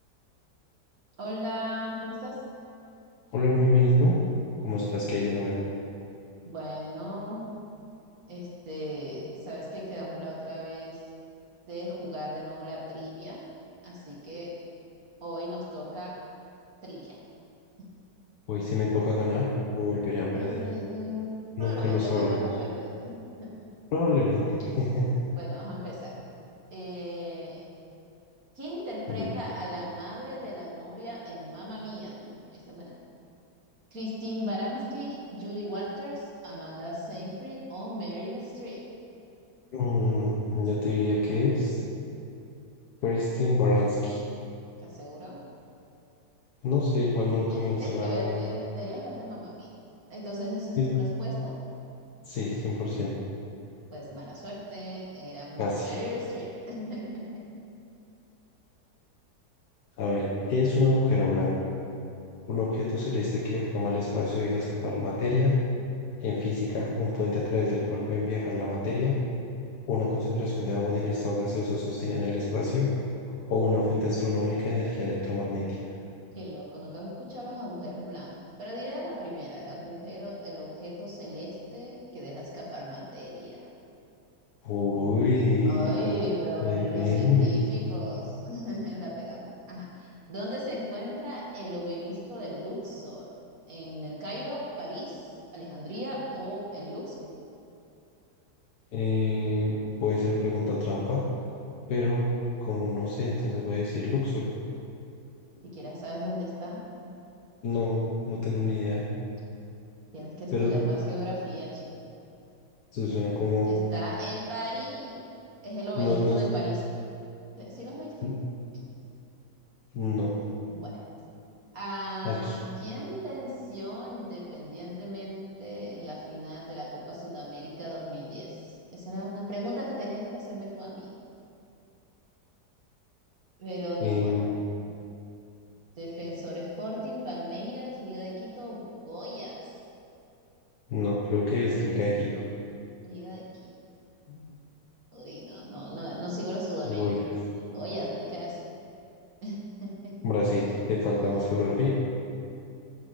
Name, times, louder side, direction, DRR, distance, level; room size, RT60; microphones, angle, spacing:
voice 1, 1.2-2.4 6.5-7.5 8.3-11.0 11.7-13.4 13.8-14.5 15.2-16.2 16.8-17.2 17.8-17.9 20.3-21.3 21.6-23.5 25.4-26.1 26.7-27.6 28.6-32.9 33.9-38.8 44.8-45.4 47.5-49.7 50.1-51.6 53.9-57.5 76.3-78.3 78.6-83.6 85.7-93.3 93.7-95.2 95.5-97.2 105.6-106.8 110.1-111.8 113.7-115.2 115.6-116.8 117.6-118.3 120.7-121.0 121.7-131.1 133.6-134.3 136.0-139.5 143.0-143.7 145.1-147.1 147.7-148.6 149.4-150.2 151.2-151.3, equal, 60° right, -5 dB, 1.8 m, -37 dB
voice 2, 3.3-4.1 4.6-5.6 18.5-19.5 19.7-20.6 21.6-22.3 23.9-25.1 29.1-29.3 39.7-41.8 43.0-44.2 46.6-48.5 50.8-51.0 52.2-53.1 55.6-56.0 60.0-61.5 62.5-65.5 66.2-69.2 69.9-72.9 73.5-75.7 84.6-86.0 86.6-87.6 98.9-101.2 101.9-102.2 102.6-104.5 107.6-109.1 110.5-110.8 112.9-113.7 116.0-116.4 118.2-118.4 119.9-120.3 122.2-122.5 134.0-134.5 140.9-142.3 144.3-144.4 146.9-147.2 150.2-151.9, left 3 dB, 75° left, -5 dB, 1.5 m, -26 dB
13.0 x 4.9 x 3.8 m, 2.6 s
omnidirectional pair, 1.8 m